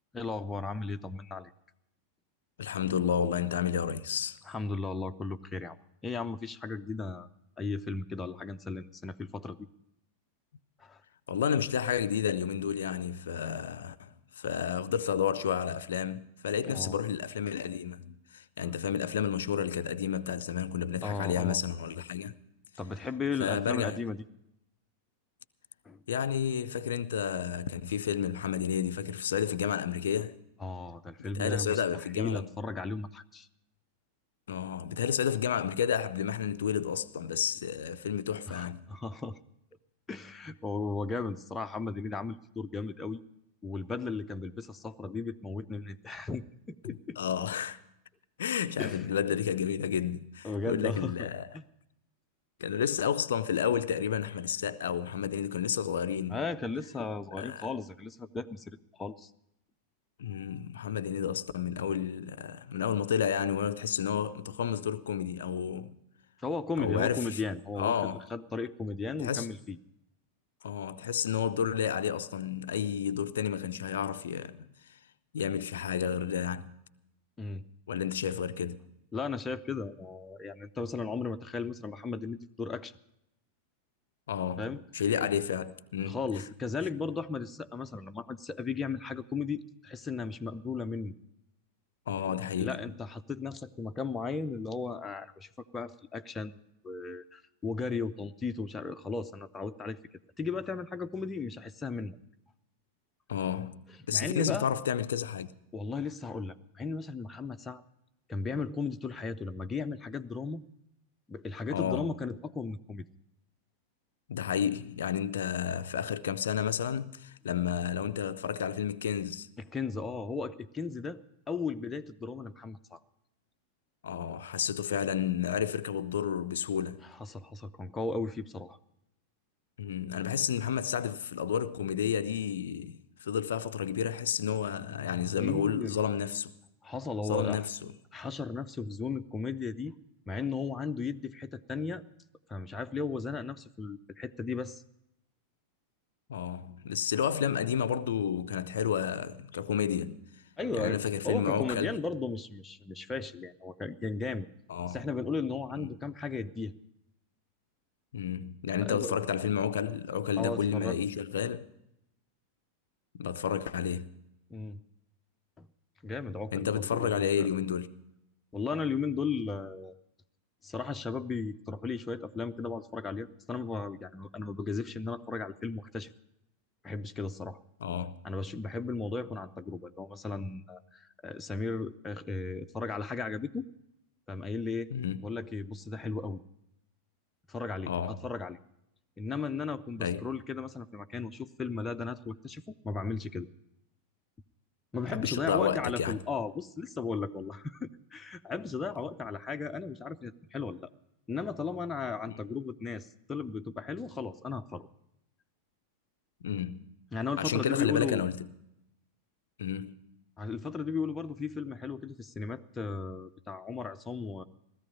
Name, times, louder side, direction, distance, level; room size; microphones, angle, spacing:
voice 1, 0.1-1.5 4.5-5.8 6.0-7.3 7.6-9.6 10.8-11.0 16.6-17.0 18.6-18.7 21.0-21.6 22.8-24.2 25.9-26.0 30.6-33.5 38.5-39.4 40.1-43.2 43.6-47.2 48.8-49.1 50.4-51.3 51.5-51.6 56.3-59.3 66.4-69.8 77.4-77.6 79.1-82.9 84.6-84.8 85.2-85.3 86.0-91.1 92.6-96.6 96.8-100.0 100.4-102.2 104.1-104.7 105.7-107.8 108.3-110.6 111.3-113.1 119.7-121.2 121.5-123.0 127.0-128.8 135.4-136.0 136.8-137.7 138.1-139.9 140.3-142.0 142.5-144.8 150.6-154.5 154.9-156.7 158.8-159.1 160.4-161.0 164.5-164.8 165.6-165.7 166.0-167.5 168.5-169.9 170.6-176.1 176.8-177.6 178.2-183.7 184.3-184.9 185.2-186.4 187.5-188.6 189.2-193.5 194.9-200.9 201.3-204.9 207.1-208.3 210.4-214.4, left 4 dB, 15° left, 0.5 m, -36 dB
voice 2, 2.6-4.4 11.3-14.1 14.4-22.3 23.4-24.0 26.1-30.4 31.2-32.5 34.5-38.8 47.2-47.8 48.4-51.5 52.6-56.4 57.4-57.7 60.2-65.9 66.8-67.4 67.8-68.2 69.2-69.5 70.6-74.7 75.3-76.7 77.9-78.8 84.3-86.2 92.1-92.9 103.3-105.5 111.7-112.1 114.3-119.5 124.0-127.0 129.8-136.5 137.2-137.8 146.3-150.2 150.8-152.0 154.7-155.0 155.8-155.9 158.1-161.7 163.1-164.1 166.5-168.0 177.8-178.2 184.9-185.2 187.9-188.2 190.0-190.2 195.1-196.2 202.3-202.4 206.4-206.8 207.4-208.5 209.6-210.0, left 8 dB, 65° left, 0.5 m, -31 dB
16.5 x 14.0 x 5.2 m
figure-of-eight pair, 90°, 0 cm